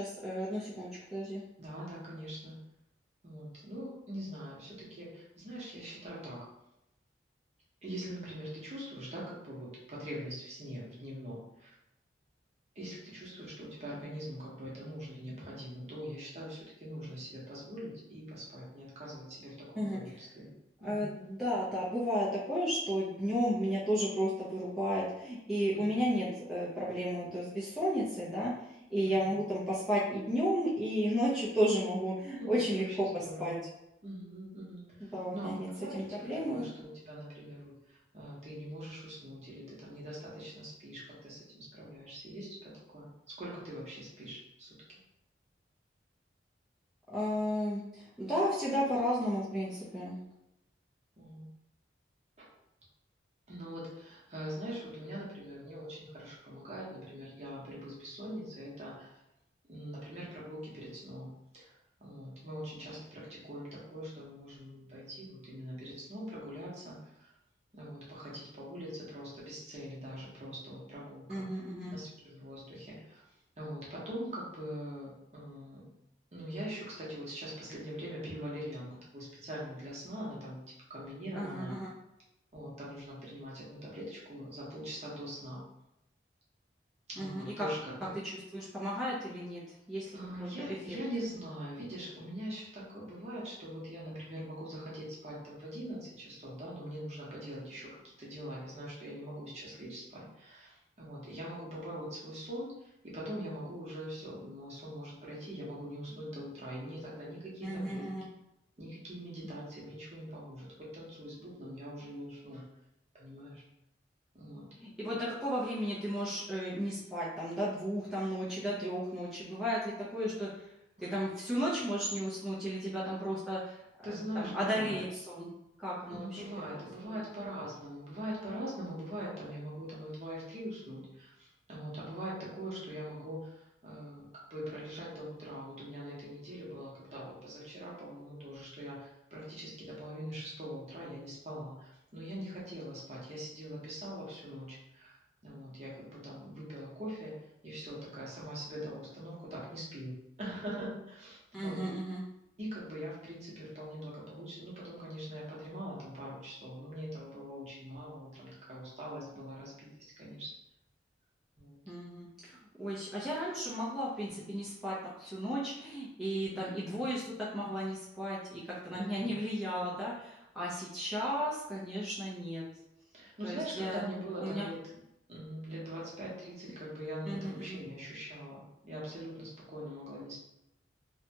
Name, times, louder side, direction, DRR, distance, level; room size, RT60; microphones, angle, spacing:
voice 1, 0.0-1.4 19.8-20.0 20.8-28.5 28.9-33.6 35.1-35.7 35.9-36.7 47.1-50.1 71.3-72.0 81.3-81.9 87.2-87.7 88.5-89.6 89.9-90.1 90.4-91.0 107.6-108.3 114.8-120.5 121.0-123.8 124.4-125.5 125.8-126.4 151.5-152.2 161.9-172.6 173.4-174.0 174.4-174.7 177.3-177.8, equal, ahead, -9 dB, 0.5 m, -34 dB
voice 2, 1.6-2.6 3.2-6.4 7.8-11.7 12.7-20.5 20.8-21.1 25.7-26.2 29.2-29.3 32.3-33.6 34.0-43.1 43.4-45.0 51.2-51.5 52.4-52.5 53.5-59.2 59.7-67.3 67.7-71.5 71.9-73.2 73.6-75.8 76.3-81.8 82.5-85.6 87.1-88.1 90.1-108.0 108.8-112.7 113.1-113.6 114.3-114.7 121.0-121.1 124.0-125.0 126.1-145.1 145.4-147.3 147.6-151.9 152.6-160.5 161.6-161.8 164.4-164.5 166.4-167.0 169.1-169.3 173.1-175.0 175.3-180.4, equal, 40° right, -6 dB, 0.8 m, -43 dB
2.7 x 2.2 x 2.7 m, 0.84 s
head